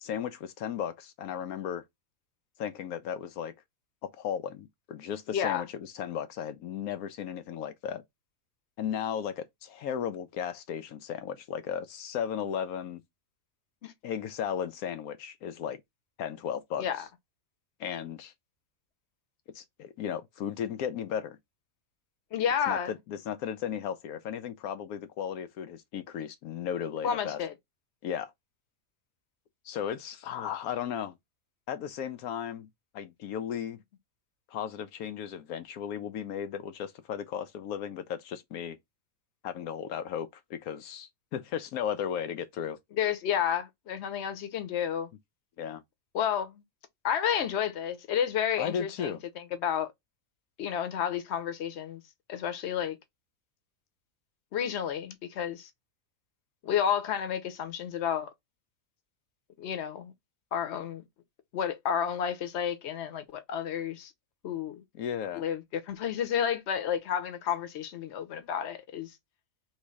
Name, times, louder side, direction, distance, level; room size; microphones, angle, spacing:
voice 1, 0.0-1.8 2.6-3.5 4.0-8.0 8.8-13.0 14.0-15.8 16.2-17.0 17.8-18.3 19.5-21.4 22.7-27.4 28.0-28.3 29.6-31.2 31.7-32.7 32.9-33.8 34.5-38.8 39.4-42.8 45.6-45.8 48.6-49.2 64.9-65.4, left 8 dB, 85° left, 1.1 m, -35 dB
voice 2, 5.3-5.6 13.8-13.9 16.8-17.0 22.3-22.9 27.0-27.5 42.9-45.1 46.1-46.6 47.0-49.9 50.6-52.0 52.3-53.0 54.5-55.7 56.6-58.3 59.6-60.1 60.5-61.0 61.5-64.1 64.4-64.8 65.3-69.1, left 8 dB, 55° left, 1.0 m, -31 dB
3.2 x 3.1 x 4.7 m
omnidirectional pair, 1.5 m